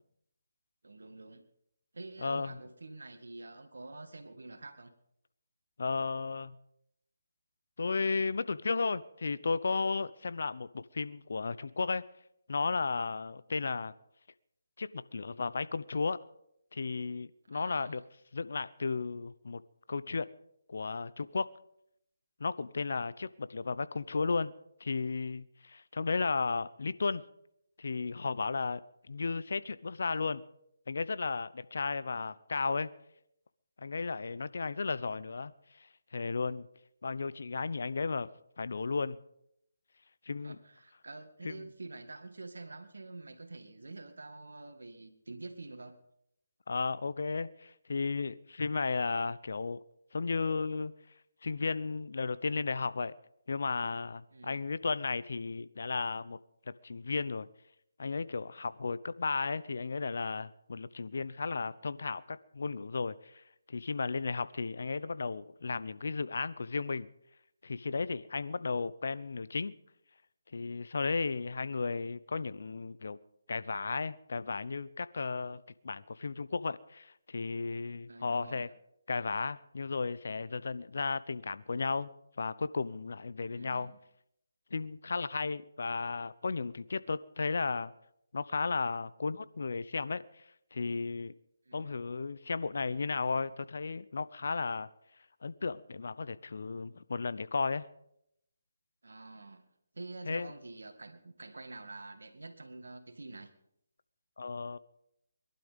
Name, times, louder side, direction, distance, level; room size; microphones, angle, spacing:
voice 1, 0.8-1.4 1.9-4.9 17.5-18.0 31.9-32.2 40.4-46.0 54.3-54.7 78.1-78.7 83.5-84.0 91.7-91.9 99.0-99.7 99.9-103.5, right 2 dB, 80° right, 2.1 m, -47 dB
voice 2, 2.2-2.6 5.8-6.6 7.8-12.0 12.5-13.9 14.8-16.2 16.7-18.0 18.3-19.6 19.9-20.3 20.7-21.5 22.4-24.5 24.8-27.2 27.8-28.8 29.1-30.4 30.9-32.9 33.8-35.5 36.1-36.7 37.0-38.3 38.6-39.2 40.3-40.6 41.5-41.6 46.7-49.8 50.1-50.9 51.4-53.1 53.5-56.4 56.8-57.5 58.0-63.3 63.7-67.1 67.6-69.7 70.5-73.2 73.5-78.7 79.1-82.1 82.4-83.9 84.7-87.9 88.3-90.2 90.7-91.3 91.7-94.9 95.4-97.9 100.3-100.5 104.4-104.8, left 4 dB, 65° left, 0.8 m, -34 dB
22.0 x 12.0 x 5.3 m
figure-of-eight pair, 155°, 0 cm